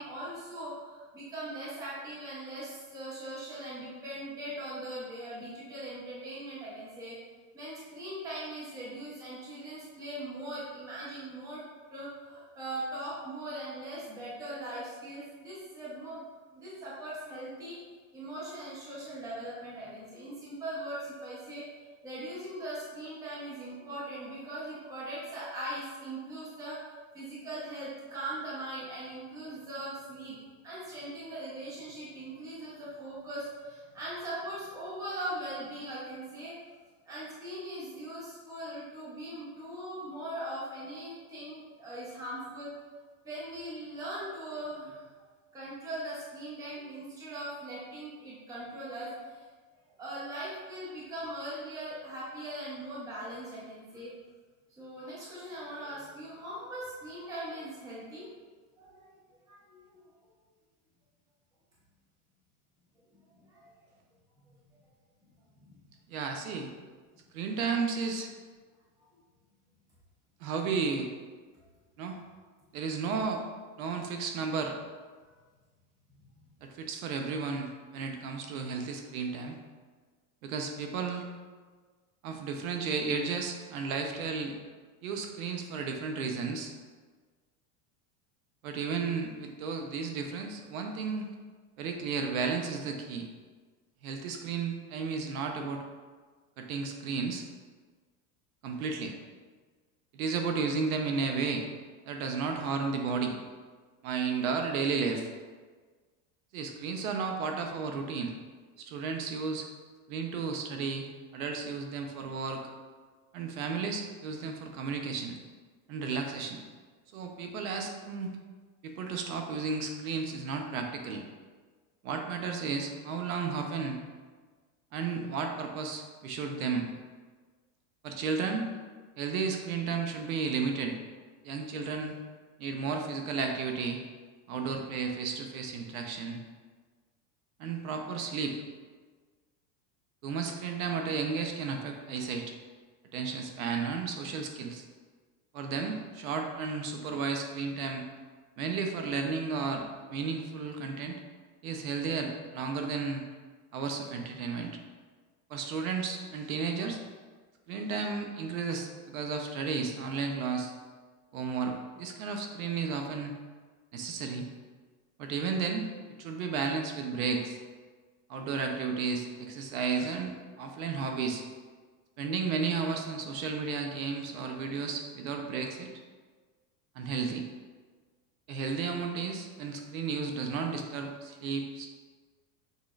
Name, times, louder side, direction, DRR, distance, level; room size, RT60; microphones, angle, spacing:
voice 1, 0.0-7.2 7.5-11.6 11.9-16.2 16.5-17.8 18.1-21.6 22.0-26.8 27.1-36.6 37.0-42.7 43.2-45.1 45.5-49.5 50.0-54.1 54.7-58.3 58.8-59.1 59.5-60.0 63.3-63.7 64.4-64.5 65.5-65.8 69.1-69.2 75.2-75.3, right 1 dB, 10° right, -8 dB, 0.6 m, -40 dB
voice 2, 66.1-66.7 67.3-68.3 70.4-71.1 72.0-72.2 72.7-73.4 73.8-74.8 76.6-79.6 80.4-81.2 82.2-84.5 85.0-86.7 88.6-91.3 91.8-93.3 94.0-95.8 96.6-97.5 98.6-99.2 100.1-101.6 102.1-103.4 104.0-105.3 106.5-108.3 108.8-109.7 110.1-112.6 113.3-115.4 115.9-116.6 117.1-118.4 118.8-121.2 122.0-124.0 124.9-126.8 128.0-128.7 129.2-131.0 131.4-132.2 132.6-134.0 134.5-136.4 137.6-138.6 140.2-142.5 143.1-144.8 145.5-148.1 148.6-151.2 151.6-153.2 153.7-154.8 155.5-157.0 157.7-160.7 161.3-163.3 163.9-164.5 165.2-165.9 166.2-167.6 168.3-171.4 172.2-175.9 176.9-177.5 178.5-181.9, right 5 dB, 70° right, 4 dB, 0.7 m, -33 dB
6.5 x 3.2 x 2.4 m, 1.4 s
supercardioid pair, 175°, 44 cm